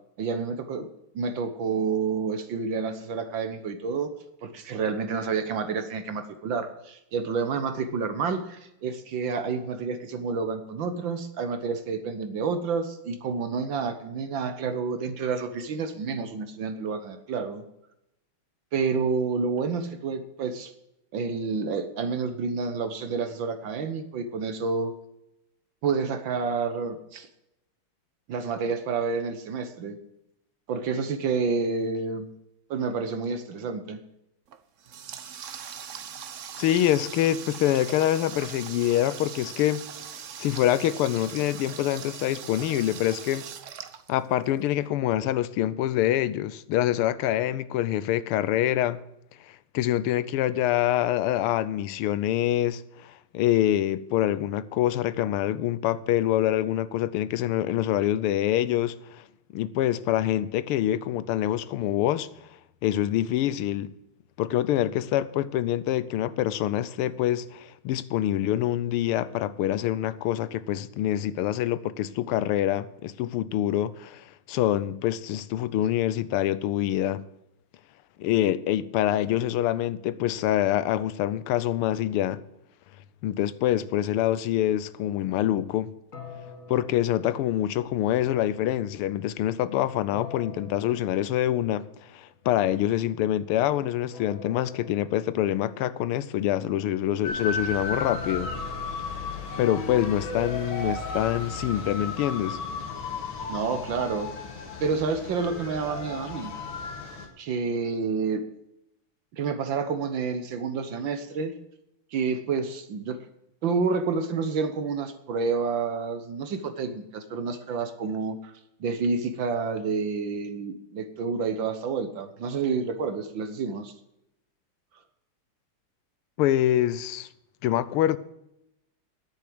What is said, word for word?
Y a mí me tocó, me tocó escribirle al asesor académico y todo, porque es que realmente no sabía qué materias tenía que matricular. Y el problema de matricular mal es que hay materias que se homologan con otras, hay materias que dependen de otras, y como no hay nada, no hay nada claro dentro de las oficinas, menos un estudiante lo va a tener claro. Pero lo bueno es que tuve, pues, el, el- al menos brindan la opción del asesor académico, y con eso pude sacar las materias para ver en el semestre, porque eso sí que pues me pareció muy estresante. Sí, es que pues tener que dar esa perseguidera porque es que si fuera que cuando uno tiene tiempo esa gente está disponible, pero es que aparte uno tiene que acomodarse a los tiempos de ellos, del asesor académico, del jefe de carrera, que si uno tiene que ir allá a, a admisiones eh, por alguna cosa, reclamar algún papel o hablar alguna cosa, tiene que ser en en los horarios de ellos. Y pues para gente que vive como tan lejos como vos, eso es difícil, porque uno tener que estar pues pendiente de que una persona esté pues disponible en un día para poder hacer una cosa que pues necesitas hacerlo porque es tu carrera, es tu futuro, son pues es tu futuro universitario, tu vida eh, y para ellos es solamente pues a- a- ajustar un caso más y ya. Entonces pues por ese lado sí es como muy maluco, porque se nota como mucho como eso, la diferencia. Mientras que uno está todo afanado por intentar solucionar eso de una, para ellos es simplemente, ah, bueno, es un estudiante más que tiene pues este problema acá con esto, ya se lo, se lo- se lo solucionamos rápido. Pero pues no es tan, no es tan simple, ¿me entiendes? No, claro. Pero ¿sabes qué era lo que me daba miedo a mí? Que, que me pasara como en el segundo semestre, que pues yo, tú recuerdas que nos hicieron como unas pruebas, no psicotécnicas, pero unas pruebas como de física, de lectura y toda esta vuelta. No sé si recuerdas que las hicimos. Pues yo me acuerdo,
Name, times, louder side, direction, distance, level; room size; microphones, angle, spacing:
voice 1, 0.2-0.9 1.2-4.1 4.4-17.6 18.7-20.7 21.1-24.9 25.8-27.3 28.3-30.0 30.7-32.3 32.7-34.0 103.5-104.3 104.8-106.6 107.4-108.4 109.3-111.6 112.1-113.2 113.6-118.5 118.8-123.9, right 5 dB, 65° right, 1.7 m, -29 dB
Water tap faucet, 34.5-44.7, right 8 dB, 80° right, 0.6 m, -41 dB
voice 2, 36.6-39.9 40.4-43.5 44.1-49.0 49.7-59.2 59.5-62.3 62.8-63.9 64.4-77.2 78.2-82.4 83.2-85.9 86.7-91.8 92.1-98.5 99.6-102.6 126.4-127.3 127.6-128.2, left 12 dB, 85° left, 1.6 m, -25 dB
sound 1, 86.1-88.2 90.1-92.0 94.1-96.0 98.1-100.3, left 4 dB, 35° left, 2.6 m, -45 dB
sound 2, 97.2-107.3, left 3 dB, 65° left, 2.6 m, -34 dB
10.5 x 8.4 x 7.7 m
omnidirectional pair, 2.4 m